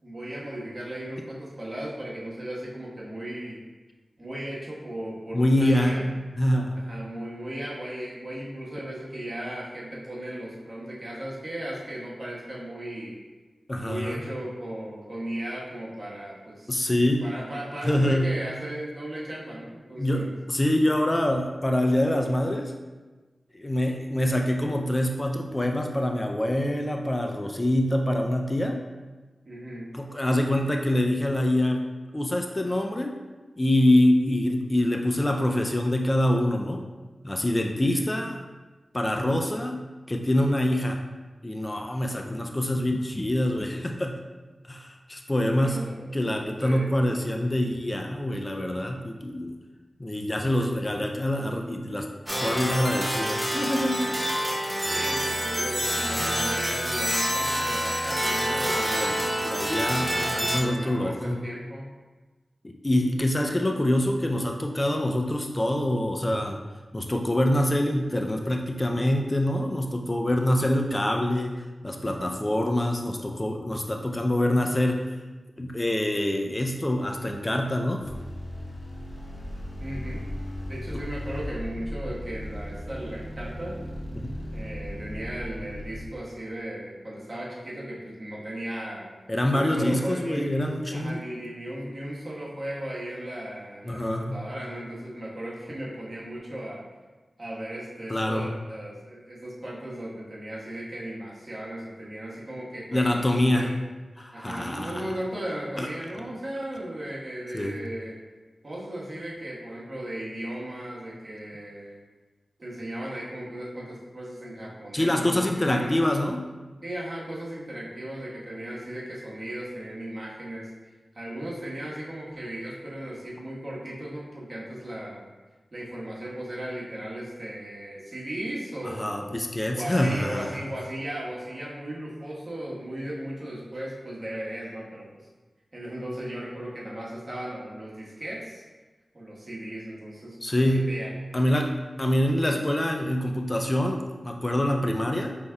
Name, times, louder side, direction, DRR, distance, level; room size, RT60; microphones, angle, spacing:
voice 1, 0.0-3.6 4.2-6.0 6.7-13.2 13.8-16.9 17.2-20.3 29.4-29.9 37.8-38.1 45.5-46.0 46.6-46.9 50.4-50.6 54.9-59.2 59.9-61.9 63.4-63.7 79.8-80.2 80.7-83.8 84.5-89.1 89.5-90.5 90.9-96.8 97.4-103.8 104.3-108.2 108.6-112.0 112.6-116.0 116.8-120.7 121.1-125.3 125.7-129.4 129.7-135.1 135.7-138.6 139.1-141.1 142.5-142.6, right 1 dB, 50° right, -5 dB, 1.2 m, -36 dB
voice 2, 5.3-6.0 6.4-6.8 13.7-14.2 16.7-17.2 17.8-18.3 20.0-22.7 23.5-28.8 29.9-31.8 32.1-33.2 33.6-36.8 37.2-38.4 38.9-39.8 40.1-41.0 41.4-44.1 44.7-49.6 50.0-52.1 52.4-54.1 58.9-61.4 62.6-66.6 66.9-75.1 75.6-78.0 84.1-84.3 89.3-91.2 93.9-94.4 98.1-98.5 102.9-103.7 104.2-105.1 105.8-105.9 107.5-107.8 114.9-116.4 128.8-130.6 140.4-140.9 141.3-145.3, left 1 dB, 25° left, 3 dB, 0.4 m, -25 dB
sound 1, 52.3-60.6, equal, 10° right, 0.8 m, -27 dB
sound 2, 78.0-86.1, left 1 dB, 50° left, 0.8 m, -36 dB
5.2 x 3.5 x 2.3 m, 1.3 s
cardioid pair, 55°, 0 cm